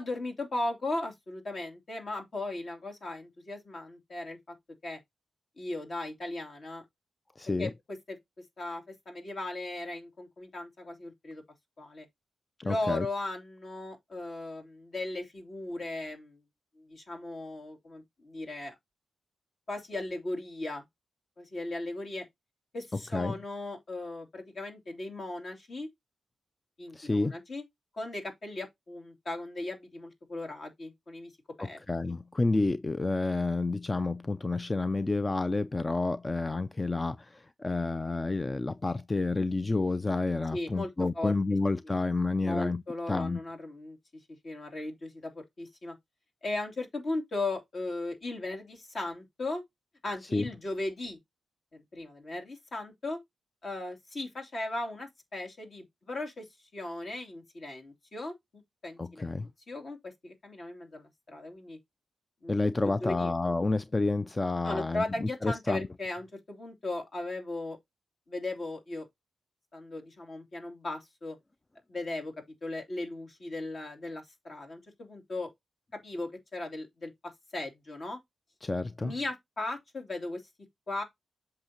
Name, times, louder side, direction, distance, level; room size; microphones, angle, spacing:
voice 1, 0.0-4.5 4.8-5.0 5.6-6.8 7.5-7.7 8.1-8.2 8.6-11.4 11.8-12.1 12.6-16.4 16.8-18.7 19.7-20.8 21.4-22.2 22.7-25.9 26.8-27.6 27.9-31.3 31.6-31.8 32.1-32.2 40.5-40.9 41.1-41.3 41.8-41.9 42.4-44.0 44.4-46.0 46.4-49.6 50.0-51.2 51.7-53.2 53.6-56.4 56.7-58.3 58.8-61.8 62.4-62.5 62.8-63.3 64.6-67.8 68.3-69.1 69.7-71.4 71.9-72.3 72.6-75.5 76.0-78.2 79.0-80.4 80.9-81.0, left 2 dB, 50° left, 2.9 m, -37 dB
voice 2, 7.4-7.7 12.6-13.1 22.9-23.4 26.9-27.4 31.6-43.4 50.3-50.4 59.0-59.5 62.5-65.8 78.6-79.1, left 3 dB, 25° left, 0.4 m, -29 dB
8.2 x 5.7 x 2.9 m
cardioid pair, 80°, 0 cm